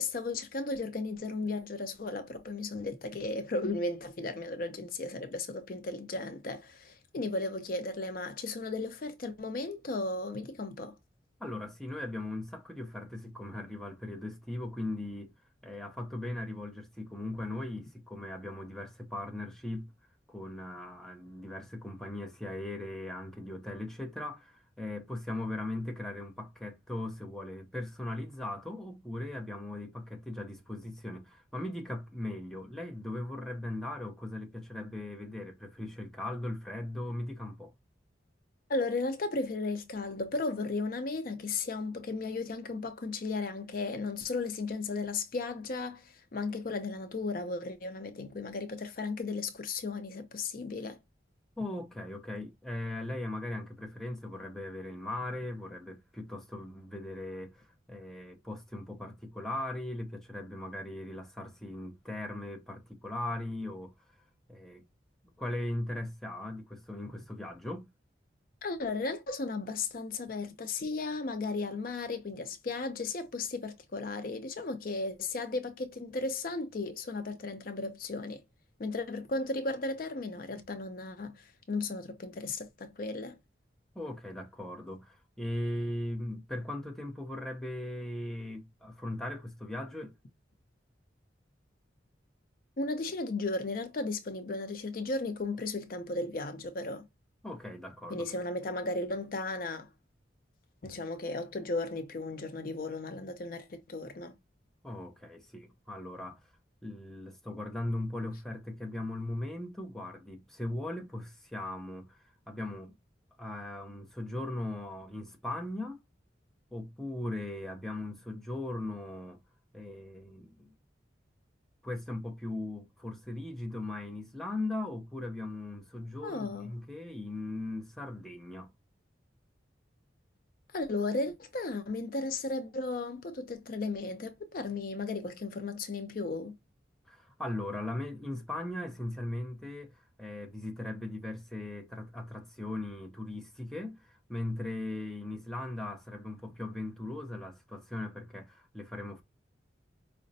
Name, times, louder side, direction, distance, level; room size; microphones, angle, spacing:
voice 1, 0.0-10.9 38.7-51.0 68.6-78.4 78.8-83.4 92.8-97.0 98.1-99.9 100.8-104.3 126.2-126.7 130.7-136.5, left 3 dB, 45° left, 0.5 m, -35 dB
voice 2, 11.4-15.3 15.6-19.9 20.3-37.7 51.6-63.9 64.5-64.8 65.4-67.9 83.9-90.1 97.4-98.3 104.8-106.4 106.8-112.9 113.4-116.0 116.7-119.4 119.7-120.7 121.8-128.7 137.1-149.2, left 1 dB, ahead, 0.5 m, -39 dB
4.9 x 2.1 x 2.6 m
head